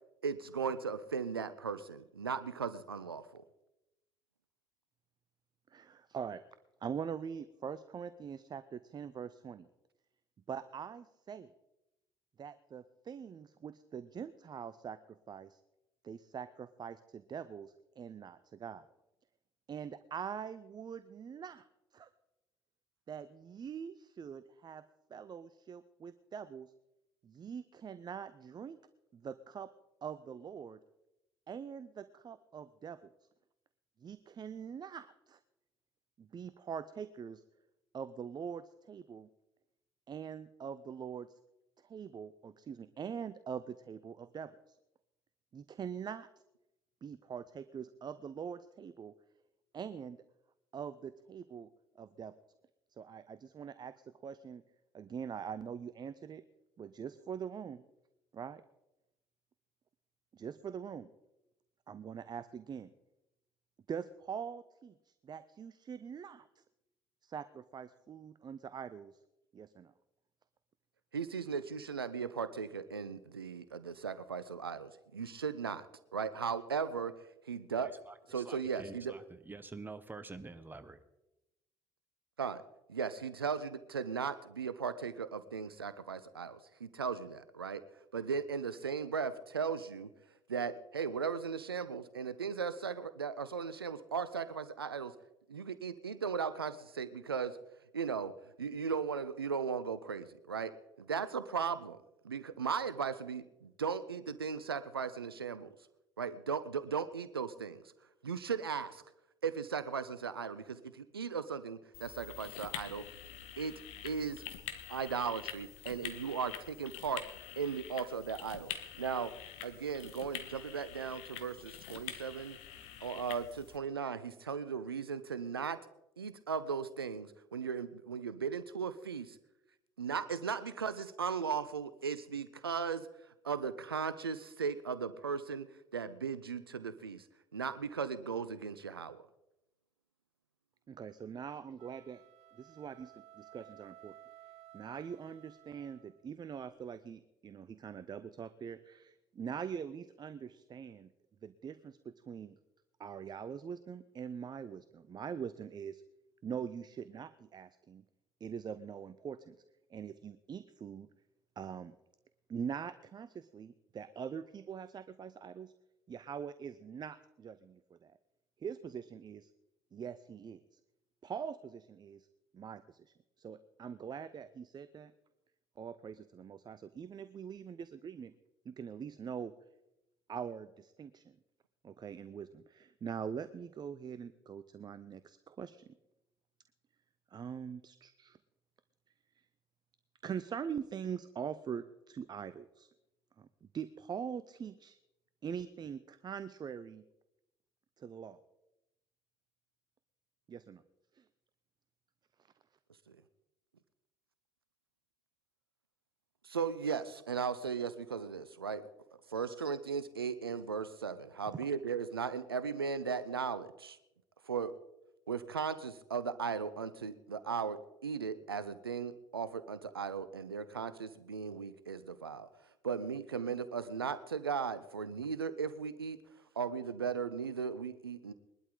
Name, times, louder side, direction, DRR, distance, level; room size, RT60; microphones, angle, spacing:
voice 1, 0.2-3.4 71.1-75.9 76.1-77.1 77.5-77.9 78.3-79.1 82.4-82.6 82.9-87.8 88.1-90.1 90.5-95.1 95.5-97.6 97.9-102.0 102.2-105.7 106.2-107.8 108.2-109.0 109.4-113.1 113.6-113.7 114.0-114.5 114.9-117.2 117.6-118.7 119.0-119.3 119.6-122.6 123.0-125.8 126.2-129.4 130.0-133.1 133.4-137.2 137.5-139.2 206.4-208.8 209.3-214.0 214.5-214.7 215.3-222.5 222.8-226.2 226.6-228.3, right 6 dB, 90° right, 14 dB, 0.5 m, -37 dB
voice 2, 5.7-6.4 6.8-9.7 10.5-11.5 12.4-15.6 16.0-18.8 19.7-21.6 21.9-22.1 23.1-24.8 25.1-26.7 27.2-28.8 29.1-29.7 30.0-30.8 31.5-33.1 34.0-35.4 36.2-37.4 37.9-39.3 40.1-41.4 41.8-44.8 45.5-46.3 47.0-49.1 49.7-50.2 50.7-51.7 52.0-52.3 53.0-54.6 54.9-56.4 56.8-57.8 58.3-58.6 60.3-61.1 61.9-62.9 63.9-66.6 67.2-69.2 69.5-69.9 140.9-142.2 142.5-144.1 144.7-151.1 151.4-152.6 153.0-156.0 156.4-158.0 158.4-159.6 159.9-161.1 161.6-161.9 162.5-165.7 166.1-168.2 168.6-169.5 169.9-170.8 171.2-172.3 172.5-175.1 175.8-178.3 178.6-179.5 180.3-181.4 181.8-185.9 187.3-188.4 190.2-192.9 193.4-195.0 195.4-197.0 198.0-198.4 200.5-200.8 201.1-201.3, right 7 dB, 35° right, 14 dB, 0.7 m, -43 dB
voice 3, 77.8-81.0, right 3 dB, 15° right, 10 dB, 1.3 m, -48 dB
old telephone dialing disc unfiltered, 111.9-123.8, left 10 dB, 65° left, 1.5 m, -46 dB
sound 1, 141.8-146.3, right 13 dB, 60° right, 0.9 m, -57 dB
21.5 x 12.0 x 3.9 m, 0.92 s
figure-of-eight pair, 55°, 12 cm